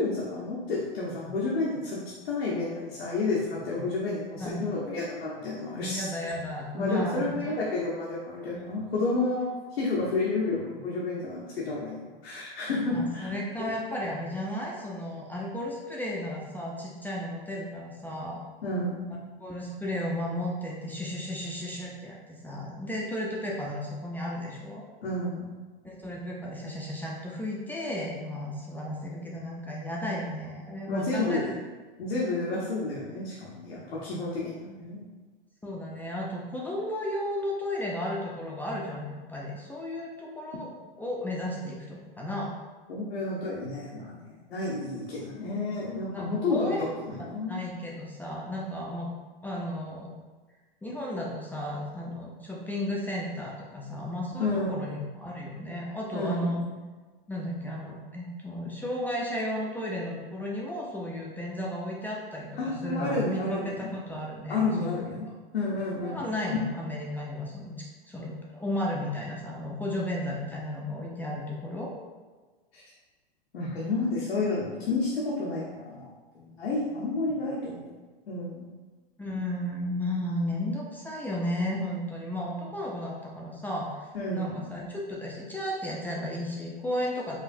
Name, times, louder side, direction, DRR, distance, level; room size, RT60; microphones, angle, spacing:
voice 1, 0.0-2.0 2.2-6.3 6.7-13.3 13.6-13.7 18.6-19.2 25.0-25.5 30.9-31.5 32.0-35.1 42.9-47.5 54.4-54.8 56.1-56.6 62.6-63.9 64.5-65.3 65.5-66.6 72.7-72.9 73.5-76.1 76.3-78.0 78.3-78.7 84.1-84.6, left 3 dB, 85° left, -5 dB, 0.8 m, -30 dB
voice 2, 4.3-4.7 5.8-7.5 8.5-8.7 12.9-18.4 19.4-24.8 25.8-31.6 35.6-40.7 41.0-42.5 46.1-49.1 49.4-50.1 50.8-56.6 57.3-65.1 66.0-67.7 68.1-71.9 79.2-87.4, left 1 dB, 5° left, -4 dB, 0.3 m, -34 dB
4.8 x 2.5 x 2.5 m, 1.3 s
hypercardioid pair, 105°, 30 cm